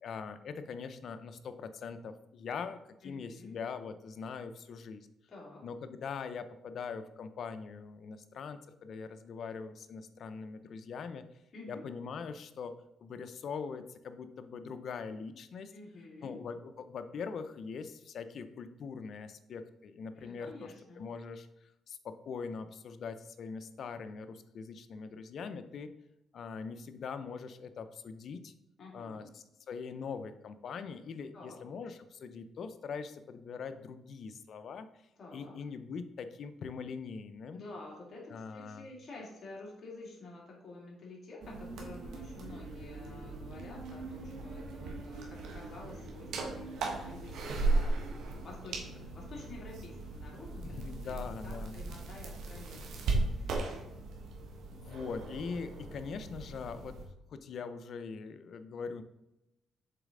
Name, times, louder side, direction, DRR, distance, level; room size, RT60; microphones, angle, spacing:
voice 1, 0.0-5.1 5.6-11.2 11.7-15.7 16.2-25.9 26.3-28.5 28.9-34.9 35.3-37.6 38.3-38.9 50.6-51.8 54.7-57.0 57.3-59.0, left 5 dB, 60° left, 10 dB, 0.5 m, -42 dB
voice 2, 3.0-3.6 5.3-5.7 11.5-11.8 15.7-16.4 20.1-21.0 28.8-29.3 31.3-31.6 35.2-35.6 37.5-50.7 51.0-52.9 53.2-53.5, left 2 dB, 45° left, -3 dB, 2.1 m, -50 dB
sound 1, 41.4-57.1, right 3 dB, 80° right, 1.2 m, -37 dB
6.7 x 4.1 x 3.8 m, 0.89 s
cardioid pair, 90°, 0 cm